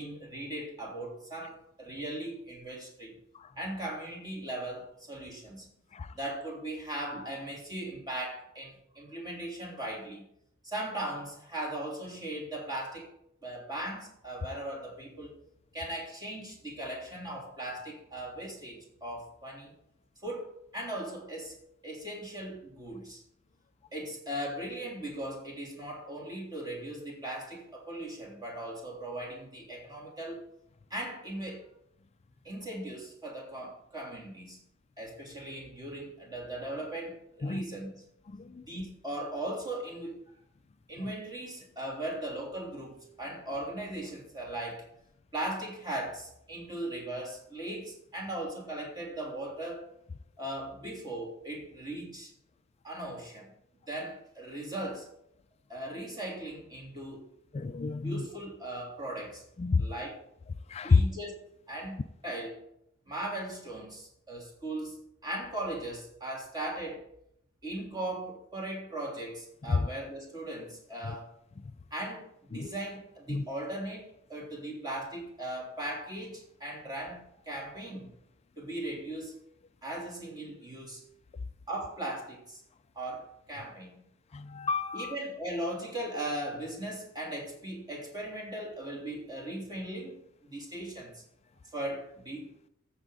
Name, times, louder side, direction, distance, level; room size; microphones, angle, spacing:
voice 1, 0.0-3.2 3.6-5.7 6.2-10.3 10.6-13.1 13.4-15.4 15.7-19.7 20.2-21.6 21.8-23.2 23.9-30.4 30.9-31.6 32.4-34.6 35.0-38.0 38.6-40.2 40.9-44.9 45.3-49.9 50.4-52.3 52.8-53.5 53.9-55.1 55.7-57.3 58.0-59.4 59.8-60.1 60.8-61.3 61.7-62.6 63.1-67.0 67.6-71.3 71.9-72.3 72.5-78.1 78.6-79.4 79.8-81.0 81.7-82.6 83.0-84.0 84.9-90.2 90.4-91.2 91.7-92.5, right 1 dB, 20° right, 3.4 m, -38 dB
voice 2, 57.5-58.2 59.6-59.9 60.7-61.0 69.7-69.9 72.5-72.7 73.3-73.4 84.3-85.1, left 4 dB, 30° left, 0.3 m, -28 dB
14.5 x 7.3 x 4.0 m
head